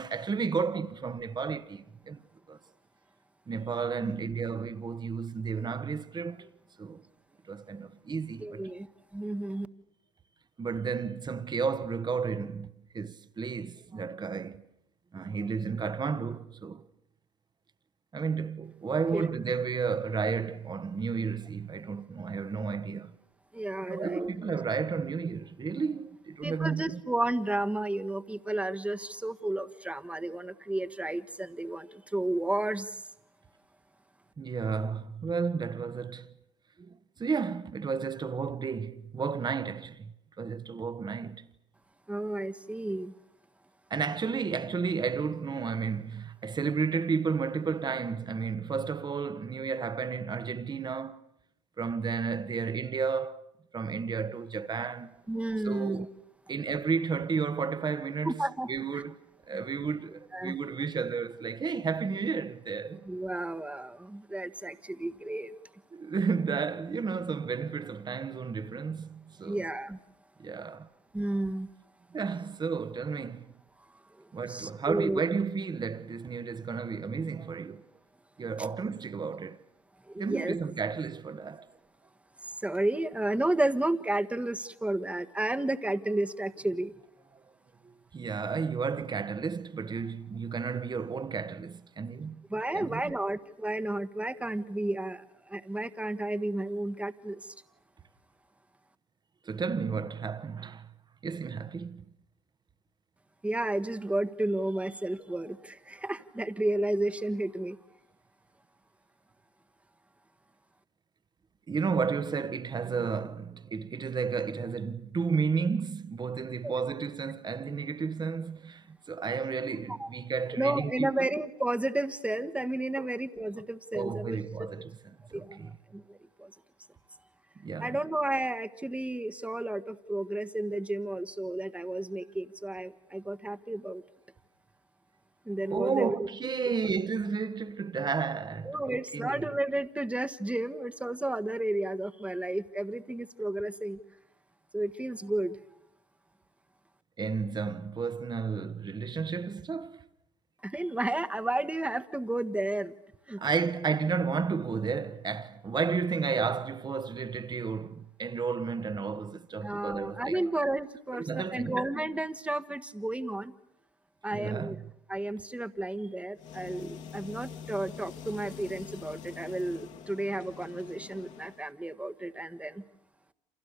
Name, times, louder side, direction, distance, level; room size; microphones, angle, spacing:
voice 1, 0.0-2.2 2.5-2.6 3.5-6.5 6.8-7.0 7.5-8.7 10.6-14.6 15.1-16.9 18.1-23.2 23.8-27.0 34.4-36.4 36.8-41.5 43.9-51.2 51.8-53.5 53.7-55.2 55.6-56.1 56.5-59.2 59.5-63.1 65.9-69.7 70.4-70.9 72.1-73.5 74.3-77.8 78.4-79.6 80.2-81.7 87.3-87.4 88.1-93.1 99.4-100.9 101.2-102.0 111.7-121.3 123.0-123.1 123.9-125.0 125.3-125.7 127.6-128.0 135.7-139.4 147.2-150.0 153.4-160.4 161.1-161.9 164.3-164.8, right 5 dB, 30° right, 1.5 m, -32 dB
voice 2, 8.4-8.9 9.1-9.7 19.1-19.3 23.5-24.3 26.4-33.0 42.1-43.1 55.3-56.1 58.2-58.7 58.9-59.0 59.5-59.7 60.3-60.6 63.1-65.5 69.4-70.0 71.1-71.7 73.9-75.2 80.0-80.5 82.4-86.9 92.5-97.5 103.4-107.8 116.6-116.7 119.9-120.1 120.5-124.7 125.3-125.6 125.9-126.5 127.8-134.0 135.4-136.3 138.6-144.0 144.7-145.6 150.6-152.9 153.3-153.4 159.6-163.5 164.2-164.8 165.1-172.8, right 1 dB, 10° right, 1.6 m, -32 dB
sound 1, 166.4-171.7, left 7 dB, 55° left, 2.5 m, -45 dB
29.5 x 28.0 x 6.8 m
hypercardioid pair, 70°, 15 cm